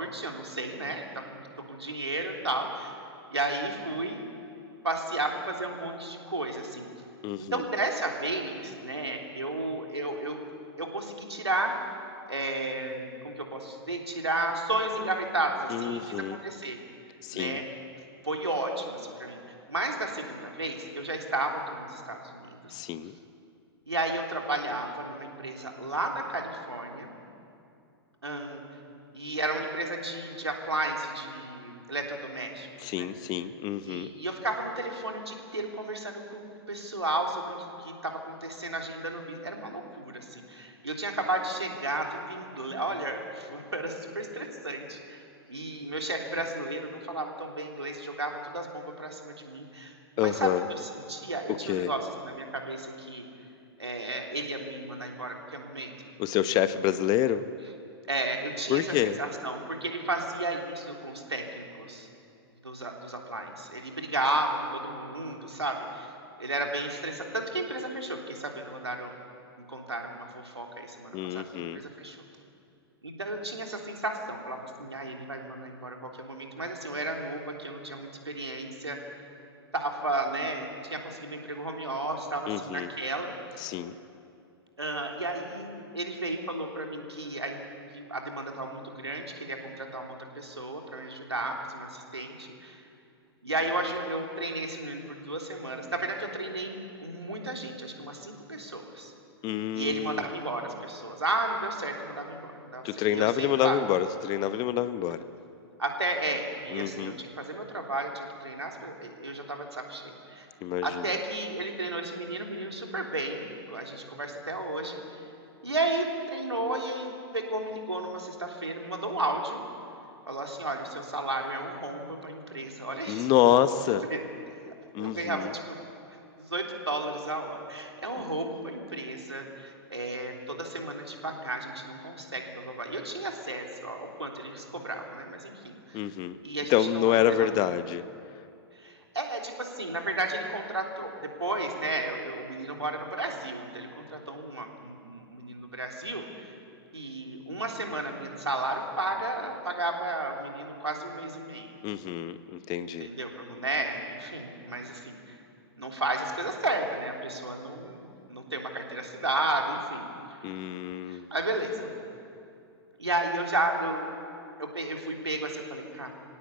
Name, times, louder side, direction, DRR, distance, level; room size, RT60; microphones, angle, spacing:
voice 1, 0.0-1.4 1.7-3.0 3.3-4.3 4.8-6.9 7.4-10.4 10.8-11.7 12.3-16.8 17.3-17.6 18.2-22.7 23.9-27.1 28.2-28.6 29.1-33.1 33.8-45.2 45.5-53.2 53.8-55.9 58.1-62.1 62.6-66.1 66.4-69.1 69.7-72.2 73.0-79.0 79.7-83.6 84.8-87.6 87.9-92.8 93.4-99.1 99.7-103.8 105.8-110.5 110.8-115.0 115.6-119.6 120.3-123.6 124.1-124.2 124.5-125.8 126.4-136.0 136.4-137.5 138.7-146.5 146.9-151.7 153.0-155.4 155.8-160.4 161.1-161.9 163.0-164.1 164.6-166.1, right 2 dB, 85° right, 2 dB, 3.4 m, -33 dB
voice 2, 7.2-7.6 15.7-16.4 17.2-17.6 22.7-23.1 32.8-34.1 50.2-50.7 51.7-51.9 56.2-57.4 58.7-59.2 71.1-71.8 82.5-82.9 83.6-83.9 99.4-100.2 102.8-105.2 106.7-107.1 110.6-111.1 123.1-124.0 124.9-125.5 128.1-128.2 135.9-136.4 136.7-138.0 151.8-153.1 160.4-161.3, left 12 dB, 30° left, 13 dB, 1.0 m, -27 dB
26.0 x 17.0 x 8.4 m, 2.6 s
figure-of-eight pair, 105°, 14 cm